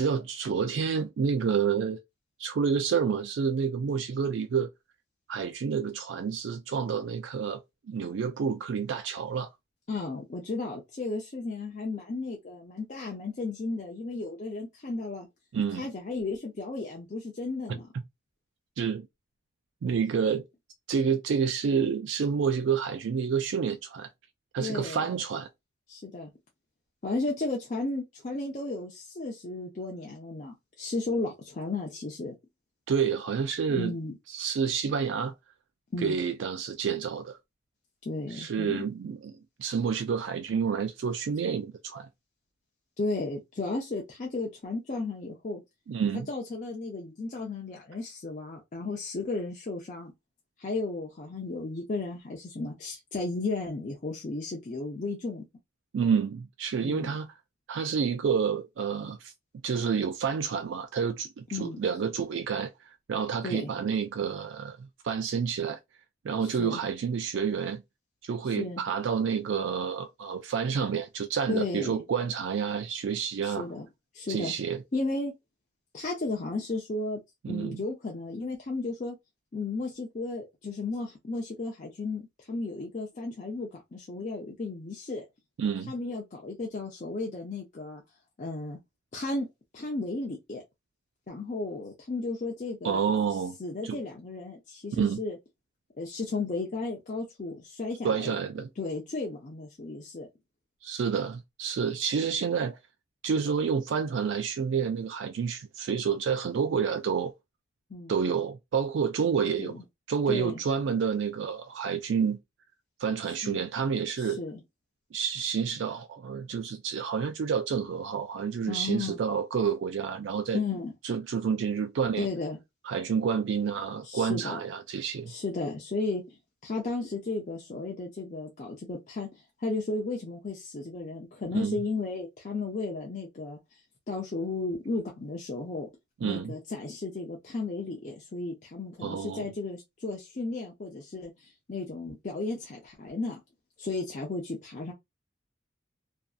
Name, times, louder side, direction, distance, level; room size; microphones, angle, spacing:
voice 1, 0.0-2.0 2.4-4.7 5.3-7.6 7.9-9.5 15.5-15.9 17.7-17.8 18.8-19.1 19.8-20.4 20.9-24.1 24.5-25.5 32.9-33.9 34.3-35.3 36.0-37.4 38.3-42.1 45.9-46.3 55.9-57.3 57.7-59.3 59.6-65.8 66.2-67.8 68.2-73.7 74.3-74.8 77.4-77.8 85.6-85.9 92.8-93.6 93.8-94.0 94.9-95.2 98.0-98.7 100.8-102.8 103.2-107.3 108.1-109.7 110.1-112.4 113.0-114.4 115.1-120.6 121.0-122.3 122.8-125.3 131.5-131.8 136.2-136.6 139.0-139.5, right 6 dB, 80° right, 0.3 m, -29 dB
voice 2, 9.9-15.3 15.7-17.9 24.6-25.1 25.9-26.3 27.0-32.3 33.7-34.1 35.9-36.2 38.0-38.8 43.0-45.6 46.1-50.1 50.6-55.4 56.8-57.2 61.5-61.8 63.4-63.7 66.4-66.8 68.4-68.8 71.5-72.0 73.4-73.9 74.1-74.5 74.9-75.3 75.9-77.2 77.5-79.2 79.5-85.2 85.9-88.0 88.4-88.8 89.1-89.5 89.7-90.6 91.3-93.0 93.6-95.4 96.0-98.4 98.8-100.3 107.9-108.1 109.6-109.8 110.3-110.6 113.4-113.6 114.1-114.6 118.7-119.2 120.5-120.9 122.2-122.6 124.0-124.6 125.3-126.4 126.6-133.6 134.1-135.9 136.2-143.4 143.8-144.9, left 3 dB, 40° left, 0.5 m, -34 dB
2.6 x 2.3 x 2.3 m
head